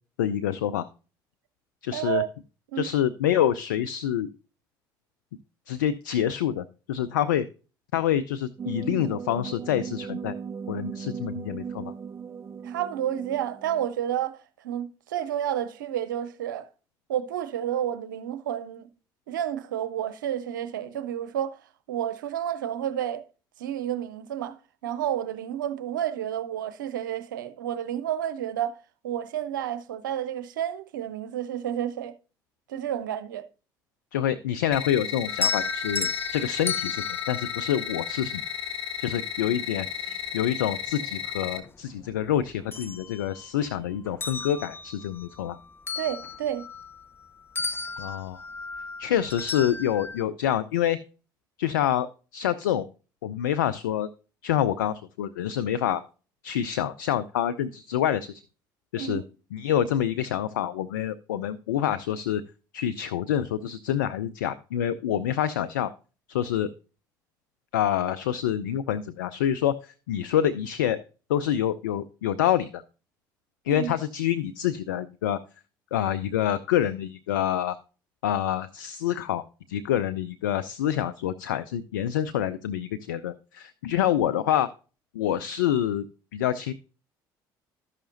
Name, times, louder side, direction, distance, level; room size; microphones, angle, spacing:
voice 1, 0.2-0.9 1.8-2.2 2.8-4.3 5.7-7.5 7.9-10.4 10.7-11.9 34.1-38.4 39.0-45.6 48.0-48.4 49.0-51.0 51.6-52.1 52.3-52.9 53.2-54.1 54.4-56.0 56.4-58.4 58.9-59.2 59.5-62.4 62.7-65.9 66.3-66.7 67.7-71.0 71.3-72.8 73.7-75.4 75.9-77.8 78.2-84.7 85.1-86.1 86.3-86.7, left 10 dB, 90° left, 0.4 m, -27 dB
voice 2, 1.9-2.3 2.7-2.9 12.6-14.4 14.6-16.7 17.1-18.9 19.3-21.6 21.9-23.2 23.6-24.6 24.8-28.7 29.0-32.1 32.7-33.5 46.0-46.7 59.0-59.2 73.7-73.9, right 10 dB, 90° right, 0.7 m, -30 dB
sound 1, 8.6-13.9, right 7 dB, 25° right, 0.4 m, -37 dB
sound 2, 34.7-41.6, left 9 dB, 65° left, 1.4 m, -34 dB
sound 3, 35.3-38.6 40.3-40.4 40.9-42.1 42.4-43.7 44.1-47.3 47.5-50.2, left 4 dB, 20° left, 0.6 m, -34 dB
13.5 x 5.7 x 2.5 m
hypercardioid pair, 65°, 10 cm